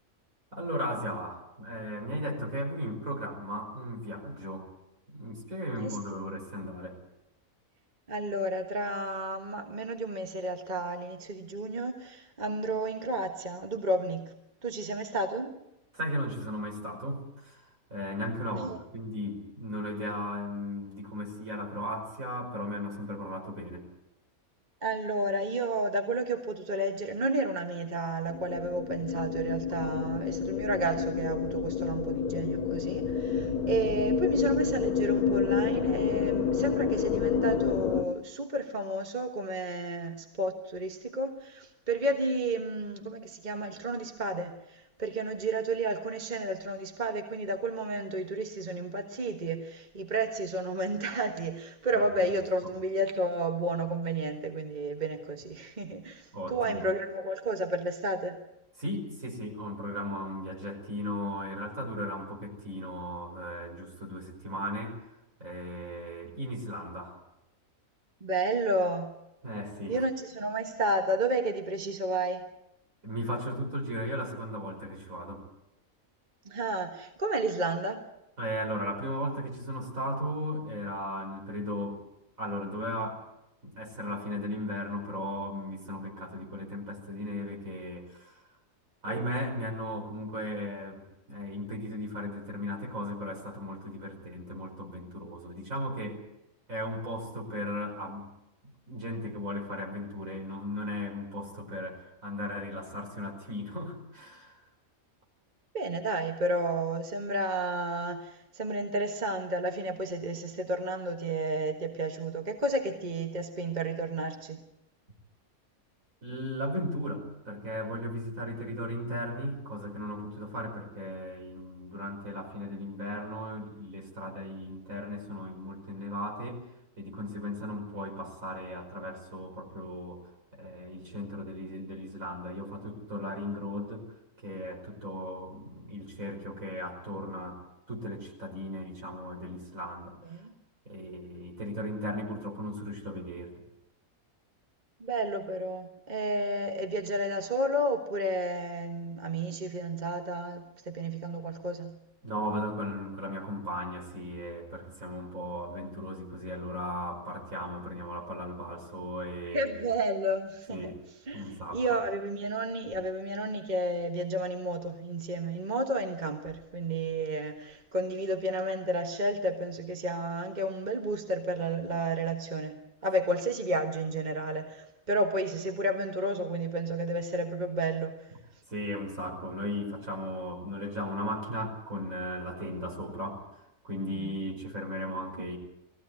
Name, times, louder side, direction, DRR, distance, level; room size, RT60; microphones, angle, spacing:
voice 1, 0.5-4.7 5.1-7.0 15.9-23.9 51.9-52.0 56.3-56.9 58.8-65.0 65.4-67.2 69.4-70.1 73.0-75.4 78.4-82.0 82.4-83.2 83.6-88.4 89.0-96.2 96.7-98.3 98.6-104.6 116.2-126.7 127.0-134.1 134.4-140.4 140.9-143.6 152.2-159.9 160.7-161.0 161.3-162.0 178.7-183.5 183.8-185.6, equal, 65° right, 0 dB, 5.6 m, -36 dB
voice 2, 8.1-14.3 14.6-15.5 18.6-18.8 24.8-58.4 68.2-69.1 69.9-72.4 76.4-78.0 89.1-89.3 105.7-114.6 140.4-140.5 145.0-151.9 159.5-160.9 161.3-178.3 184.1-184.3, right 1 dB, 30° right, 4 dB, 1.6 m, -31 dB
sound 1, 28.3-38.0, left 6 dB, 90° left, 1.5 m, -29 dB
20.5 x 15.5 x 9.6 m, 0.88 s
omnidirectional pair, 1.5 m